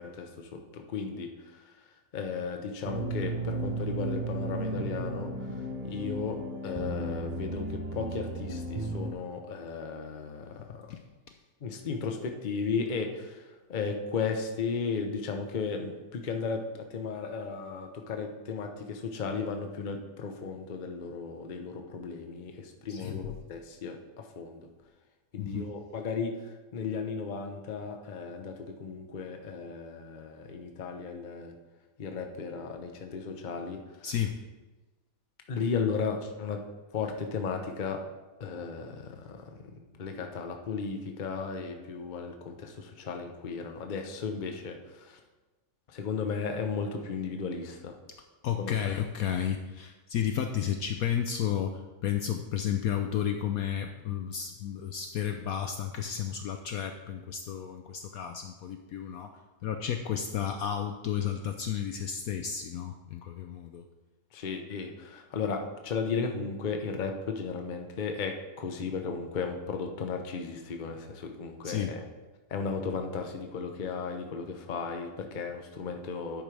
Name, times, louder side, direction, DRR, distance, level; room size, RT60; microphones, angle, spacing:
voice 1, 0.0-1.7 2.1-6.4 6.6-10.8 11.6-24.7 25.3-31.6 32.0-33.8 35.5-36.6 36.9-38.0 38.4-39.5 40.0-45.2 45.9-48.0 48.6-49.0 64.3-72.0 72.5-76.4, left 5 dB, 40° left, 4 dB, 0.7 m, -35 dB
sound 1, 2.8-9.1, right 1 dB, 55° right, 0.4 m, -34 dB
voice 2, 22.9-23.2 25.4-25.7 34.0-34.4 48.1-48.2 48.4-59.3 59.6-63.8 71.6-72.0, left 9 dB, 70° left, 6 dB, 0.9 m, -32 dB
10.5 x 8.5 x 3.3 m, 1.2 s
omnidirectional pair, 1.8 m